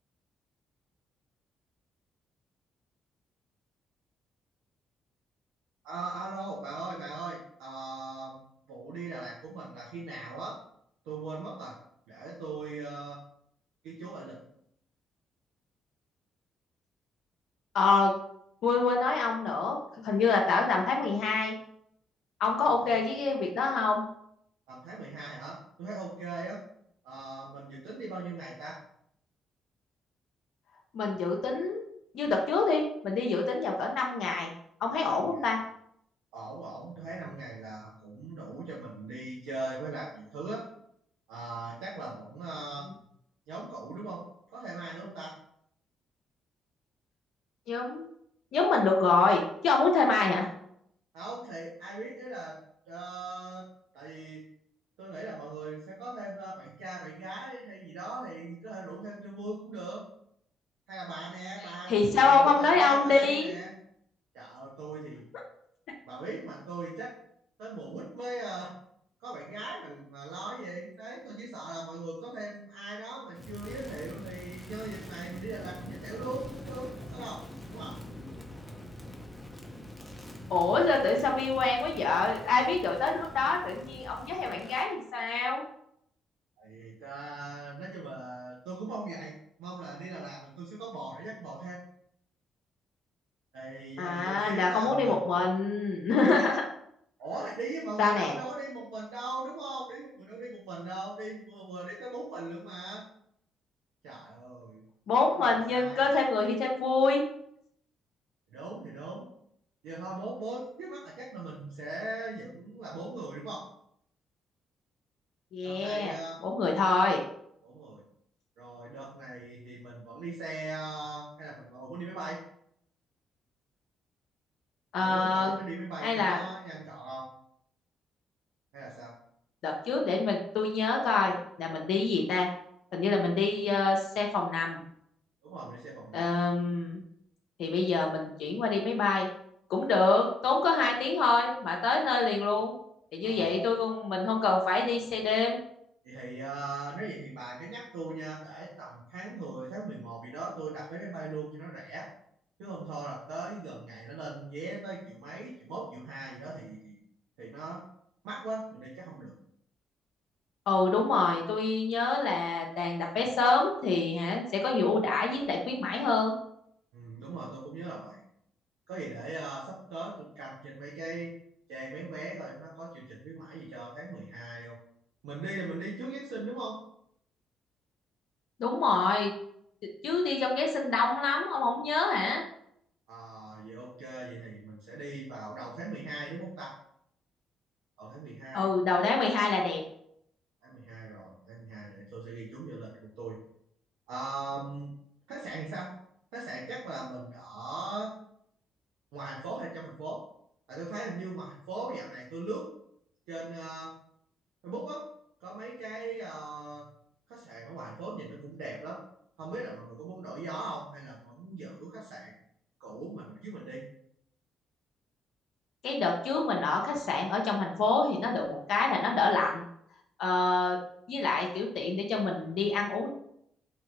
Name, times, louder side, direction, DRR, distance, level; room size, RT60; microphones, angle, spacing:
voice 1, 5.8-8.4 8.7-10.6 11.0-11.7 12.1-13.2 13.8-14.4 22.8-22.9 24.7-26.6 27.0-28.8 35.1-35.5 36.3-40.6 41.3-43.0 43.5-44.2 44.5-45.4 51.1-52.6 52.9-53.6 53.9-54.4 55.0-60.1 60.9-63.7 64.3-65.2 66.1-67.1 67.6-68.7 69.2-78.0 80.9-81.1 86.6-89.3 89.6-91.8 93.5-95.3 97.2-103.0 104.0-104.8 105.4-106.1 108.5-109.3 109.8-113.6 115.6-116.4 117.6-118.0 118.6-122.4 125.0-127.3 128.7-129.1 135.4-136.2 143.2-143.6 146.0-152.1 152.6-157.0 157.4-157.9 158.2-159.3 166.9-168.2 168.9-171.3 171.7-174.8 175.2-176.8 183.1-186.7 188.0-188.7 190.6-193.4 194.1-194.9 195.3-196.0 196.3-198.1 199.1-200.2 200.7-202.6 203.3-203.9 204.6-205.0 205.4-206.9 207.3-209.0 209.4-212.3 212.8-213.8, right 2 dB, 80° right, -4 dB, 0.6 m, -40 dB
voice 2, 17.7-18.1 18.6-19.8 20.0-21.5 22.4-24.0 30.9-31.8 32.1-34.5 34.8-35.6 47.7-48.1 48.5-50.5 61.9-63.5 80.5-85.6 94.0-96.7 98.0-98.3 105.1-107.2 115.5-116.1 116.4-117.2 124.9-125.5 126.0-126.4 129.6-132.5 132.9-134.8 136.1-137.0 137.6-139.3 139.7-142.7 143.1-145.6 160.7-166.3 178.6-179.3 180.0-182.4 188.5-189.8 215.8-219.6 220.2-220.8 221.1-223.1, left 4 dB, 70° left, 1 dB, 0.4 m, -27 dB
Crackle, 73.3-84.9, left 1 dB, 5° left, 0.6 m, -45 dB
2.8 x 2.6 x 2.9 m, 0.70 s
hypercardioid pair, 50°, 0 cm